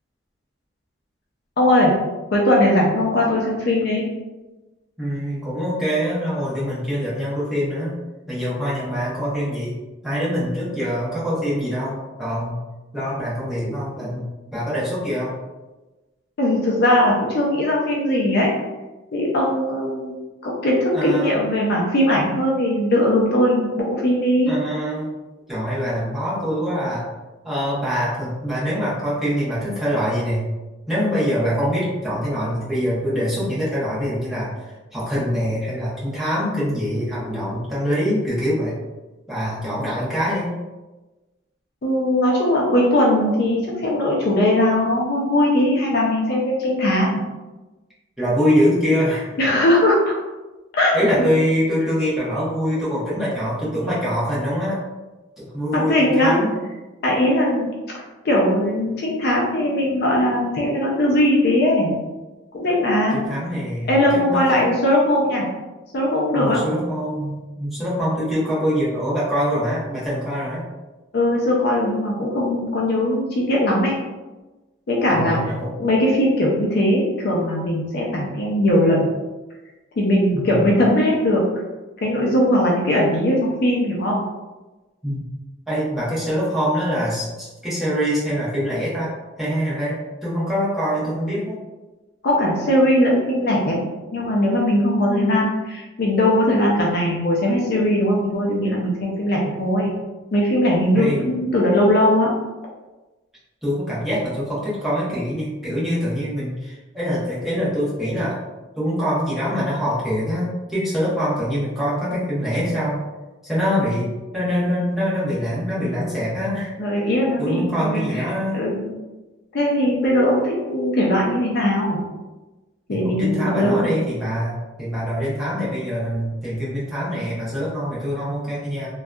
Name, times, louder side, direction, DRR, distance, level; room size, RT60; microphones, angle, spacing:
voice 1, 1.6-2.0 2.3-4.0 16.4-18.5 19.1-20.1 20.4-24.5 41.8-47.1 49.4-50.0 50.7-51.0 55.7-56.4 57.0-57.7 58.2-61.9 62.5-63.2 63.9-65.5 65.9-66.6 71.1-74.0 74.9-75.5 75.8-79.1 80.0-81.4 82.0-84.2 92.2-93.8 94.1-99.9 100.3-102.3 116.8-118.9 119.5-122.0 122.9-123.9, left 1 dB, 50° left, -3 dB, 0.4 m, -19 dB
voice 2, 5.0-8.0 8.3-9.7 10.0-12.6 12.9-15.3 20.9-21.4 24.5-25.1 25.5-27.0 27.4-30.5 30.9-34.5 34.9-38.8 39.3-40.5 48.2-49.3 50.9-54.8 55.4-56.6 63.1-64.6 66.3-70.6 75.1-75.7 80.3-80.7 85.0-85.2 85.7-89.1 89.4-91.6 100.9-101.3 103.6-108.3 108.8-113.0 113.4-114.1 114.3-116.7 117.4-118.6 122.9-128.9, equal, ahead, -10 dB, 0.8 m, -24 dB
2.6 x 2.2 x 2.2 m, 1.1 s
head